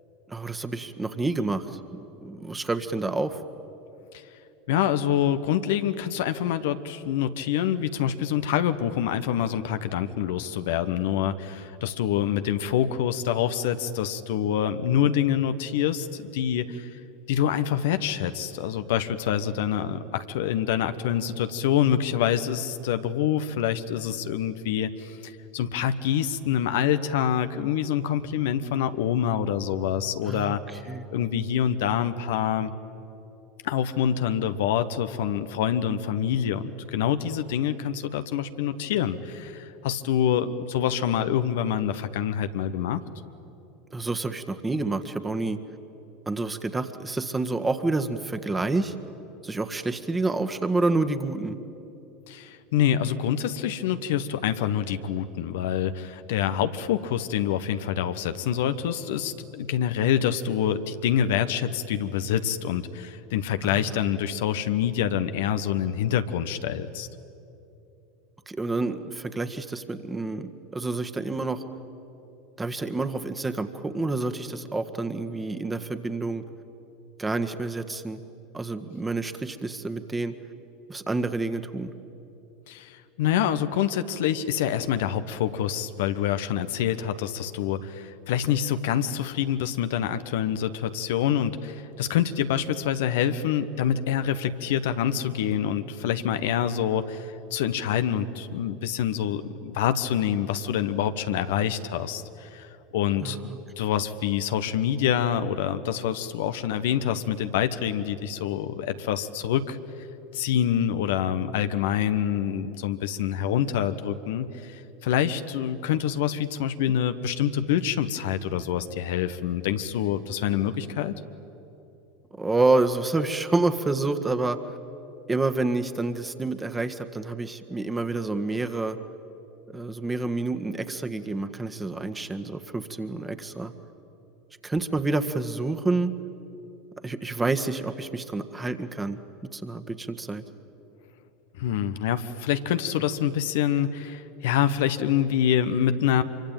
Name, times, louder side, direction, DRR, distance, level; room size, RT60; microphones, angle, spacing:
voice 1, 0.3-3.4 19.5-19.6 30.3-30.6 30.9-31.0 43.9-45.6 46.2-48.9 49.4-51.6 63.6-64.0 68.5-71.6 72.6-76.4 77.2-78.2 78.5-80.3 80.9-81.9 103.2-103.6 122.3-124.6 125.3-129.0 129.7-133.7 134.6-136.1 137.0-139.2 139.5-140.4, right 3 dB, 15° right, 8 dB, 1.7 m, -28 dB
voice 2, 4.7-17.0 17.3-30.6 31.1-32.7 33.6-43.0 52.3-67.1 82.7-103.4 103.8-109.8 110.3-121.1 141.6-146.2, left 9 dB, 70° left, 10 dB, 1.1 m, -26 dB
26.0 x 24.0 x 9.0 m, 2.9 s
hypercardioid pair, 80°, 0 cm